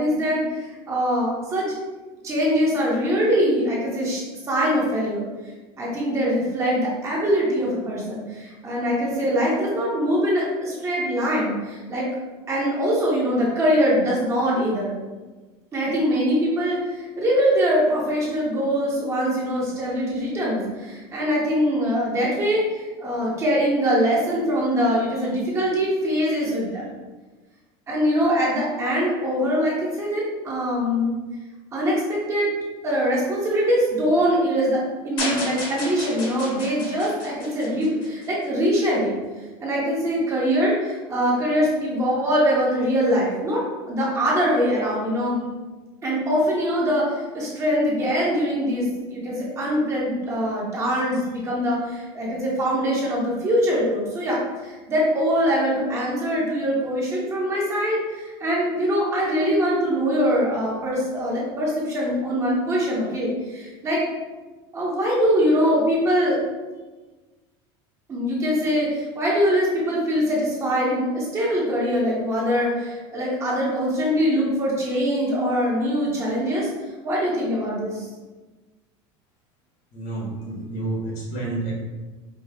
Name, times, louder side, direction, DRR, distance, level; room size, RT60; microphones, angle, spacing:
voice 1, 0.0-1.6 2.2-5.2 5.8-12.1 12.5-14.9 15.7-26.9 27.9-31.2 31.7-32.5 32.8-39.1 39.6-45.4 46.0-64.0 64.7-66.4 68.1-76.7 77.0-78.1, equal, 25° right, -5 dB, 1.0 m, -23 dB
sound 1, 35.2-38.5, left 1 dB, 45° left, 1.2 m, -32 dB
voice 2, 79.9-81.7, right 2 dB, 60° left, -3 dB, 1.4 m, -29 dB
4.5 x 2.5 x 2.9 m, 1.3 s
cardioid pair, 150°, 12 cm